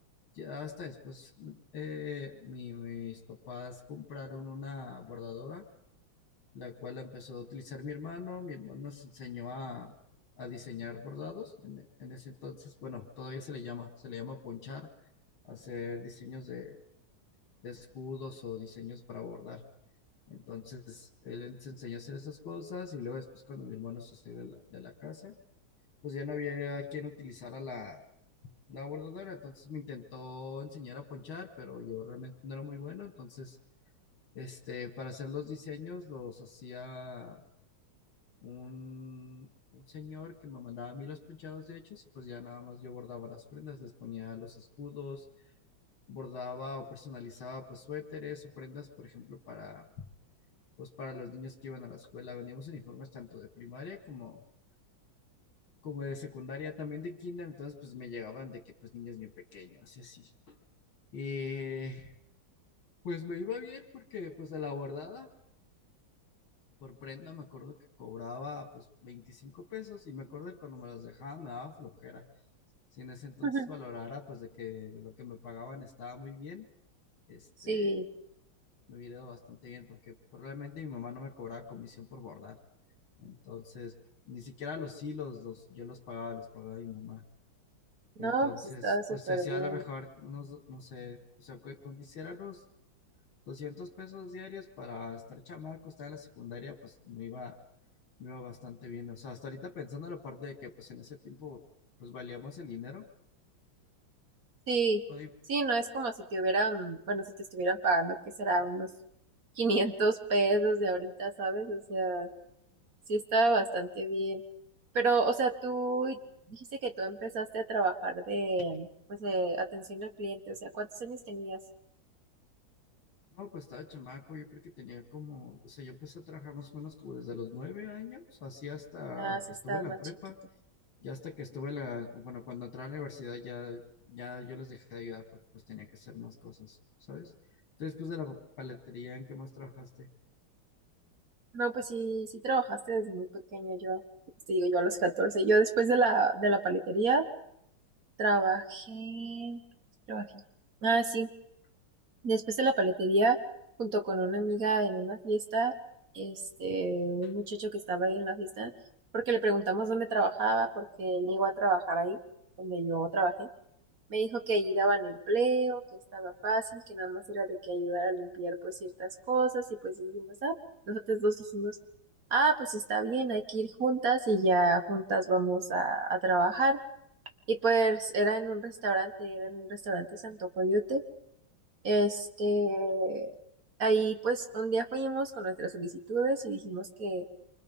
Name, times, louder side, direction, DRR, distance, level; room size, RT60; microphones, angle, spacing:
voice 1, 0.3-5.7 6.5-9.9 10.4-14.9 15.4-16.8 17.6-19.6 20.3-25.4 26.0-28.0 28.7-33.6 34.3-37.4 38.4-45.3 46.1-49.9 50.8-54.4 55.8-60.6 61.1-62.1 63.0-65.3 66.8-72.2 72.9-76.7 77.3-77.9 78.9-82.6 83.2-83.9 84.2-87.2 88.2-92.6 93.5-97.6 98.2-101.6 102.0-103.1 105.1-105.3 123.3-130.4 131.0-135.3 135.7-136.8 137.1-137.3 137.8-140.1 157.2-157.3, left 5 dB, 75° left, 1 dB, 3.1 m, -42 dB
voice 2, 77.6-78.1 88.2-88.5 88.8-89.8 104.7-105.0 105.5-108.9 109.6-112.3 113.1-114.4 114.9-116.2 116.5-121.6 129.2-129.4 129.7-130.0 141.5-144.0 144.5-147.3 148.2-149.6 150.1-150.4 150.8-151.3 152.2-153.4 153.8-155.8 156.1-158.7 159.1-162.2 162.6-163.5 164.1-165.8 166.1-170.6 170.9-171.8 172.3-176.8 177.5-181.0 181.8-183.3 183.8-187.3, right 2 dB, 45° right, 7 dB, 2.0 m, -29 dB
28.0 x 25.0 x 5.4 m, 0.74 s
omnidirectional pair, 2.3 m